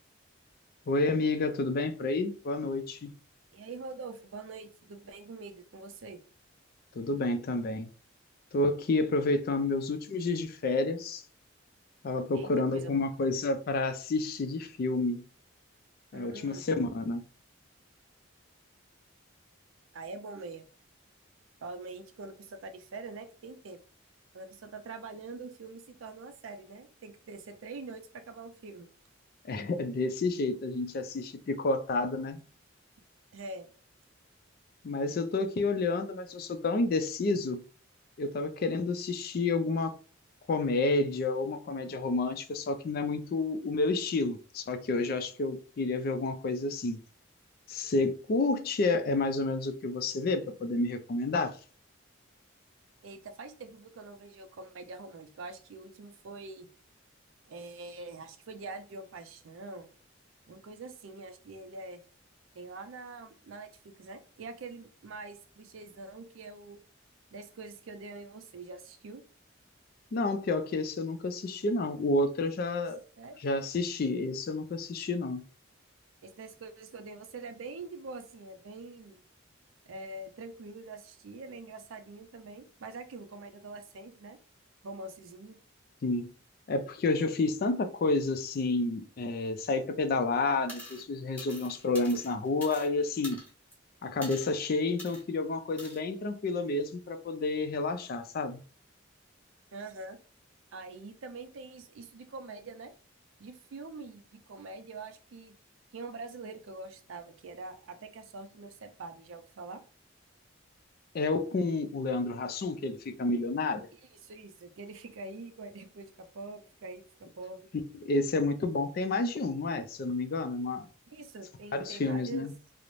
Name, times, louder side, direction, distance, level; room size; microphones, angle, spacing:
voice 1, 0.9-3.1 7.0-7.9 8.5-11.2 12.0-15.2 16.1-17.2 29.4-32.4 34.8-37.6 38.2-39.9 40.5-47.0 47.7-51.6 70.1-73.0 73.4-75.4 86.0-86.3 86.7-93.4 94.0-98.6 111.1-113.9 118.0-120.9 121.7-122.5, left 3 dB, 50° left, 0.3 m, -30 dB
voice 2, 3.5-6.2 12.3-13.1 16.1-16.7 19.9-20.7 21.6-23.8 24.3-28.9 33.3-33.7 53.0-56.7 57.4-59.9 60.5-62.0 62.5-66.8 67.3-69.2 73.2-73.4 76.2-79.2 79.9-84.4 84.8-85.6 99.7-100.2 100.7-102.9 103.4-105.6 105.9-109.8 114.1-117.7 121.1-122.5, right 3 dB, 80° right, 0.4 m, -44 dB
sound 1, 90.7-91.0 91.4-92.9 93.2-93.7 94.2-94.5 95.0-95.2 95.8-96.0, left 1 dB, 10° left, 0.8 m, -45 dB
2.5 x 2.0 x 3.0 m
head